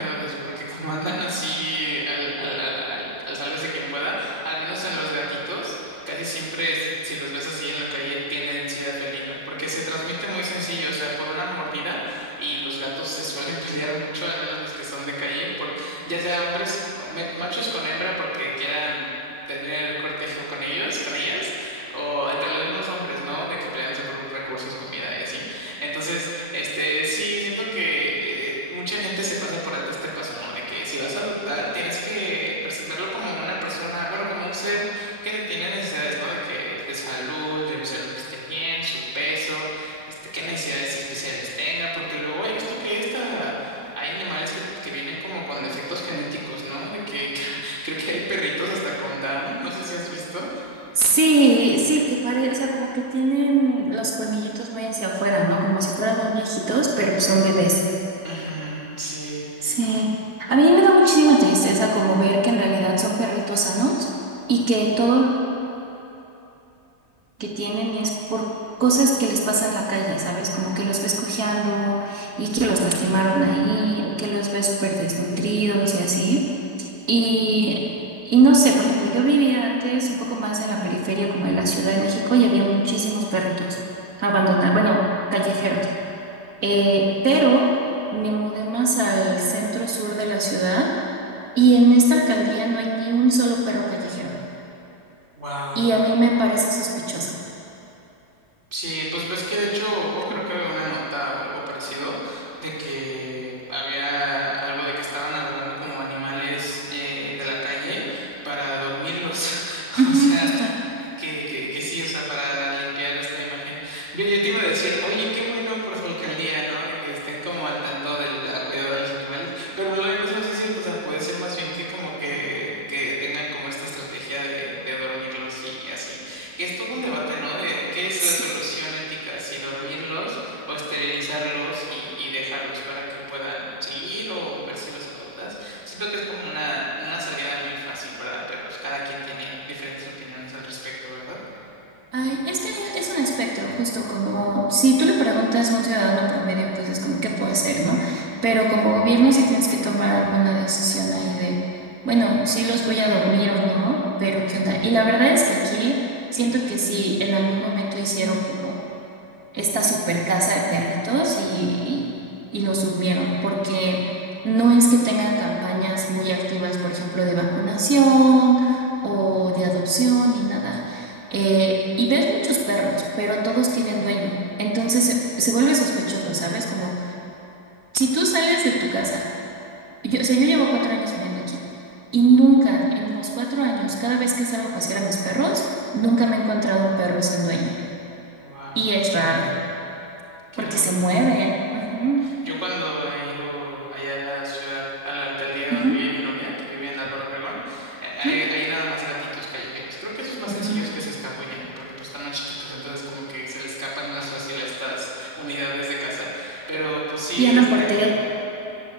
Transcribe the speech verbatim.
Claro, porque como andan así al, al, al, al sálvese quien pueda, al menos en los gatitos, casi siempre si los ves así en la calle tienen sida felina, porque se transmite muy sencillo, o sea, por una mordida, y los gatos se suelen pelear mucho, al menos los que son de calle, por, ya sea hombres, machos con hembra porque quieran tener cortejo con ellos, con ellas, o entre los mismos hombres, ¿no? De que peleanse por recursos, comida y así. Entonces, este, sí, siento que eh, mucha gente se pasa por alto este paso, ¿no? De que si vas a adoptar, tienes que presentarlo como una persona, bueno, como un ser que tiene necesidades, ¿no? De que de salud, de ser que esté bien, su peso, este, qué necesidades especiales tenga, porque luego he visto que esta, hay animales que, que vienen como con defectos genéticos, ¿no? De que, que creo que hay perritos hasta con Down, no sé si has visto. Sí, sí, que parece, o sea, como que tienen los colmillitos muy hacia afuera, ¿no? Como si fueran los viejitos, pero son bebés. Ajá, sí. Sí. A mí me da muchísima tristeza como ver que en realidad son perritos sanos y que todo que tienen es por cosas que les pasan en la calle, ¿sabes? Como que los ves cojeando y que los lastimaron ahí, que los ves súper desnutridos y así. Y, y no sé, por ejemplo, yo vivía antes un poco más en la periferia, como en la Ciudad de México, y había muchísimos perritos abandonados, bueno, callejeros. Eh, pero me mudé más al centro sur de la ciudad y en esta alcaldía no hay ni un solo perro callejero. Wow. Y a mí me parece sospechoso. Sí, pues ves que de hecho hubo creo que había una nota o algo parecido de que había algo de que estaban adoptando como animales eh, de la calle para dormirlos. O sea, que, que, que sí, o sea, para limpiar esta imagen. Yo, yo te iba a decir, oye, qué bueno por su alcaldía, ¿no? Que estén como al tanto del cuidado de los animales. Pero lo demás no sé si, o sea, puede ser más bien que como que, que tengan como esta estrategia de, de dormirlos y así. Y es todo un debate, ¿no? De qué es la solución ética, si dormirlos o esterilizarlos y, y dejarlos para que puedan seguir o ver si los adoptas. Siento que es como una, una salida muy fácil para perros. Cada quien tiene diferentes opiniones al respecto, ¿verdad? Ay, es que es un espectro, justo como si tú le preguntas a un ciudadano promedio, pues es como qué puede ser, ¿no? Pero como gobierno sí tienes que tomar alguna decisión ahí de, bueno, sí los voy a dormir o no, pero ¿qué onda? Y la verdad es que aquí siento que sí, en algún momento hicieron como esta super casa de perritos y, y, y los durmieron, porque no es que tengan campañas muy activas, por ejemplo, de vacunación o de adopción ni nada. Eh, y ves muchos perros, pero todos tienen dueño. Entonces se, se vuelve sospechoso, ¿sabes? Como si tú sales de tu casa, yo, o sea, yo llevo cuatro años viviendo aquí y nunca, en los cuatro años, cada vez que salgo a pasear a mis perros, nunca me he encontrado un perro sin dueño. Y es raro, porque se mueven. Yo cuando he ido allá a la ciudad, a la alcaldía donde vive mi novia, que vive en Álvaro Obregón, hay, hay nada más gatitos callejeros. Creo que esos más sencillos que se escapullen, porque pues están más chiquitos, entonces como que se les escapan más fácil a estas unidades de casa. Pero pues sí. Y Ana Porter.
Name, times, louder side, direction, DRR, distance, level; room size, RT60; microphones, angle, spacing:
voice 1, 0.0-19.1 19.5-50.9 58.2-59.8 95.4-95.8 98.7-141.4 188.4-188.9 190.5-191.2 192.2-208.2, right 1 dB, 40° right, -5 dB, 5.6 m, -28 dB
voice 2, 51.0-57.8 59.6-60.1 60.4-64.1 64.5-65.3 67.4-68.4 68.8-76.4 76.8-77.8 78.2-83.8 84.2-85.0 85.3-85.9 86.6-87.7 88.1-90.9 91.5-94.3 95.7-97.4 100.3-100.5 110.0-110.7 128.2-128.4 142.1-151.6 152.0-156.0 156.3-158.8 159.5-162.1 162.5-164.0 164.4-177.1 177.9-179.3 180.0-181.6 182.1-185.6 185.9-187.7 188.7-189.5 190.6-192.2 195.7-196.0 198.2-198.3 200.5-201.0 207.4-208.2, right 2 dB, 60° right, -2 dB, 3.1 m, -20 dB
26.0 x 15.5 x 8.2 m, 3.0 s
omnidirectional pair, 1.8 m